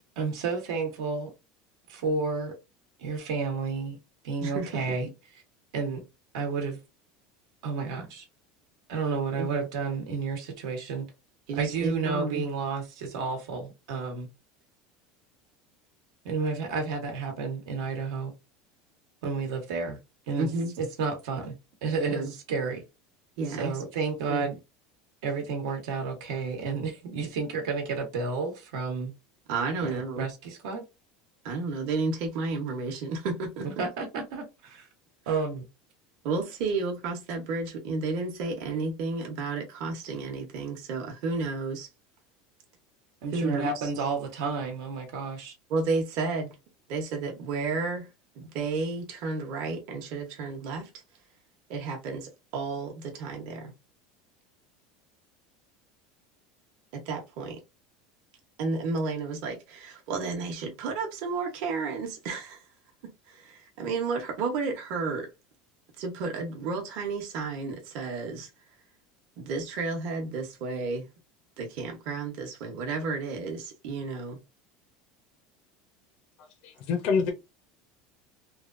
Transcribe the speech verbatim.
I'm so thankful for your family being okay. And I would have, oh my gosh, I don't know what I would have done in your situation. I do know being lost is awful. Um, and I've, I've had that happen in Idaho when we lived there. And it's, mm-hmm. it's not fun. It is scary. Yeah, so thank God everything worked out okay. And you think you're going to get a bill from I don't know rescue squad? I don't know. They didn't take my information. um, we'll see. We'll cross that bridge. They didn't say anything about it costing anything, so who knows? I'm who sure knows? It happens all the time. Oh my gosh. Well, they said they said that where they turned right and should have turned left, it happens all the time there. At that point. And then Milena was like, well, then they should put up some more Karens. I mean, what what would it hurt to put a real tiny sign that says, this trailhead this way, the campground this way, whatever it is, you know. Come to the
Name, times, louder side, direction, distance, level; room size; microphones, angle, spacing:
voice 1, 0.2-1.3 1.9-2.6 3.0-4.0 4.2-5.1 5.7-6.0 6.3-6.8 7.6-8.3 8.9-11.1 11.5-14.3 16.2-18.3 19.2-20.0 20.3-20.5 20.8-22.8 23.6-24.6 25.2-29.1 29.8-30.8 33.6-34.9 35.3-35.6 43.2-45.5, right 4 dB, 80° right, 1.0 m, -31 dB
voice 2, 11.5-12.4 20.4-20.7 22.1-22.3 23.4-23.7 24.3-24.4 29.5-30.2 31.4-33.7 36.2-41.9 43.3-43.9 45.7-46.5 46.9-48.1 48.4-50.9 51.7-53.7 56.9-57.6 58.6-62.6 63.0-65.3 66.0-68.5 69.4-71.1 71.6-74.4, right 4 dB, 50° right, 0.9 m, -32 dB
voice 3, 76.4-77.3, left 5 dB, 50° left, 0.6 m, -27 dB
3.1 x 2.3 x 2.5 m
cardioid pair, 170°, 2 cm